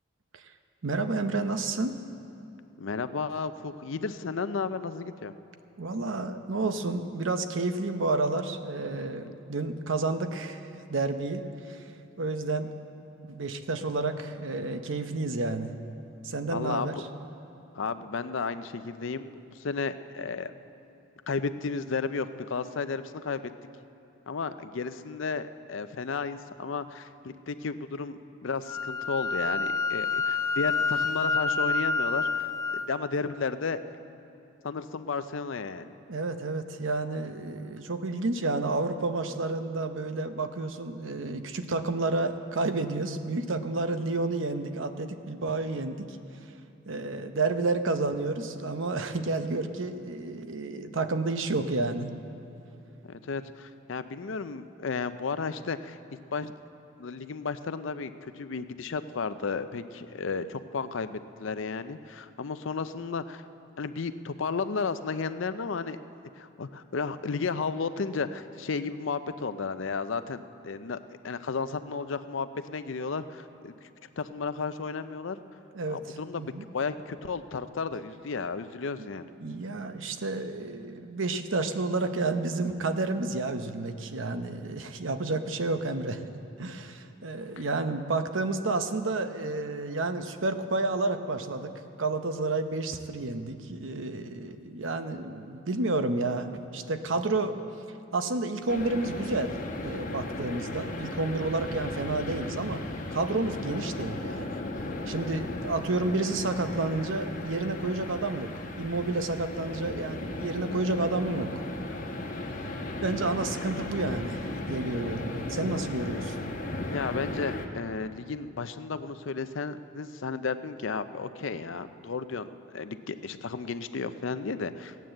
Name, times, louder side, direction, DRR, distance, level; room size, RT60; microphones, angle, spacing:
voice 1, 0.8-2.0 5.8-11.8 12.2-12.8 13.2-15.7 16.2-16.9 36.1-46.2 46.9-52.1 75.7-76.0 76.4-76.6 79.0-79.1 79.4-91.7 92.0-97.6 98.1-99.6 99.8-102.8 103.1-104.6 105.1-111.5 113.0-116.4, right 3 dB, 75° right, 9 dB, 0.8 m, -30 dB
voice 2, 2.8-5.3 9.2-9.3 16.5-17.0 17.7-20.5 21.3-23.5 24.3-33.8 34.6-35.9 53.1-56.0 56.3-56.5 57.0-63.4 63.8-66.0 66.3-73.9 74.2-75.4 75.9-79.3 94.5-94.6 116.0-116.1 116.9-125.1, left 4 dB, 75° left, 12 dB, 0.5 m, -33 dB
Wind instrument woodwind instrument, 28.7-32.8, left 4 dB, 20° left, 0.8 m, -28 dB
sound 1, 98.7-117.7, left 2 dB, 40° left, 1.1 m, -36 dB
16.0 x 9.3 x 7.6 m, 2.7 s
head